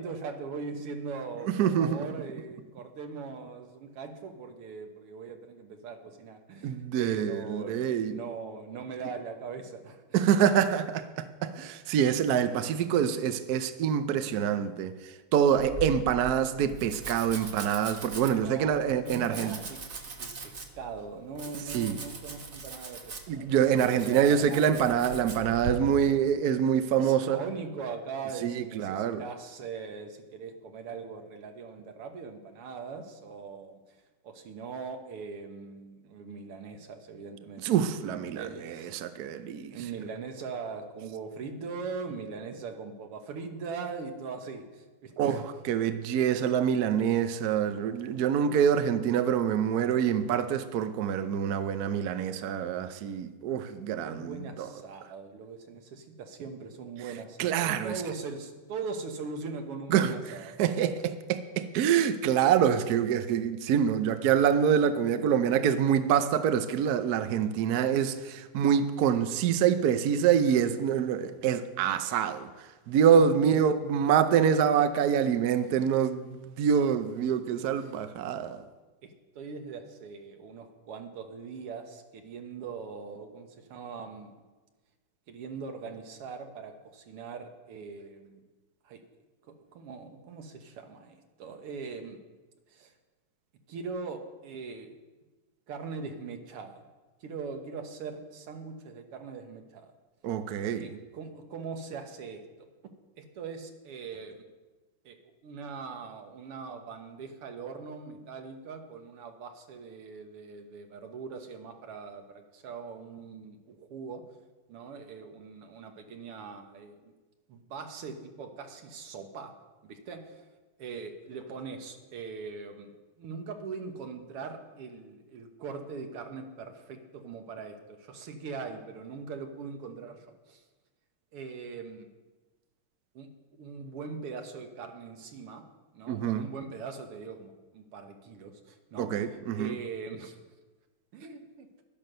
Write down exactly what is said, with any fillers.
Ya te voy diciendo, por favor, eh, cortemos un cacho porque, porque voy a tener que empezar a cocinar. De no, ley. No, no me da la cabeza. Sí, es, la del Pacífico es, es, es impresionante. Todo, empanadas de pescado, empanadas, porque bueno, yo sé que en, en, en Argentina... Pescado, ¿no? Sí. Yo, en Argentina yo sé que la empanada, la empanada es muy, es muy famosa. Es único acá. Sí, claro. Si, estás, eh, si querés comer algo relativamente rápido, empanadas, o, o si no, eh, milanesas, evidentemente. Uf, la milanesa, qué delicia. Milanesa con huevo frito, milanesa con papa frita y todo así. ¿Viste? Oh, qué belleza la milanesa. Yo nunca he ido a Argentina, pero me muero y en parte es por comerme una buena milanesa así, uff, grande. Buen asado, lo que se necesita siempre es un buen asado. Claro, todo es que se, todo se soluciona con un buen asado. Claro, es que, es que sí, ¿no? Yo aquí hablando de la comida colombiana que es muy vasta, pero es que la, la Argentina es muy concisa y precisa y es, es asado. Dios mío, maten esa vaca y aliméntenos. Dios mío, qué salvajada. Estoy desde hace unos cuantos días queriendo, ¿cómo se llama? Queriendo organizar para cocinar. Eh, ay, ¿cómo, ¿Cómo se llama esto? Eh, quiero eh, carne desmechada. Quiero, quiero hacer sándwiches de carne desmechada. Ok. ¿Cómo, cómo se hace esto? Esto es eh, eh, una, una bandeja al horno metálica con una base de, de, de verduras y demás para, para que se haga un, un jugo, ¿no? Eh, un, una pequeña eh, base tipo casi sopa, ¿viste? Eh, le pones... Eh, nunca pude encontrar el, el corte de carne perfecto como para esto. Yo sé que hay, pero nunca lo pude encontrar yo. Eh, Un, un buen pedazo de carne encima, ¿no? Uh-huh. Un buen pedazo, te digo, como un par de kilos, ¿no? Ok. Uh-huh. Eh,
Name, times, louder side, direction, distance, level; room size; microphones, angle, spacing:
voice 1, 0.0-10.2 12.4-12.7 18.4-19.8 20.1-23.5 23.9-24.9 27.0-33.8 34.2-37.7 38.3-38.9 39.7-45.4 54.0-60.7 73.5-73.7 77.8-78.0 79.0-84.3 85.3-88.4 88.8-89.0 89.5-92.2 92.7-92.9 93.7-95.0 95.7-96.8 97.2-99.9 100.7-102.4 103.2-104.4 105.0-114.2 114.7-117.1 117.5-119.5 119.8-120.4 120.8-130.6 131.3-132.1 133.2-135.6 135.9-140.4 141.1-141.7, right 5 dB, 90° right, 2.2 m, -41 dB
voice 2, 1.5-2.0 6.6-8.1 10.1-19.5 21.7-22.0 23.3-27.4 28.4-29.2 37.6-39.7 45.2-54.7 57.4-57.9 59.9-60.1 60.6-72.5 72.9-78.6 100.2-101.0 136.1-136.5 139.0-139.7, right 8 dB, 65° right, 0.9 m, -26 dB
Domestic sounds home sounds, 15.6-25.7, right 4 dB, 40° right, 1.1 m, -41 dB
11.0 x 10.5 x 6.6 m
omnidirectional pair, 2.4 m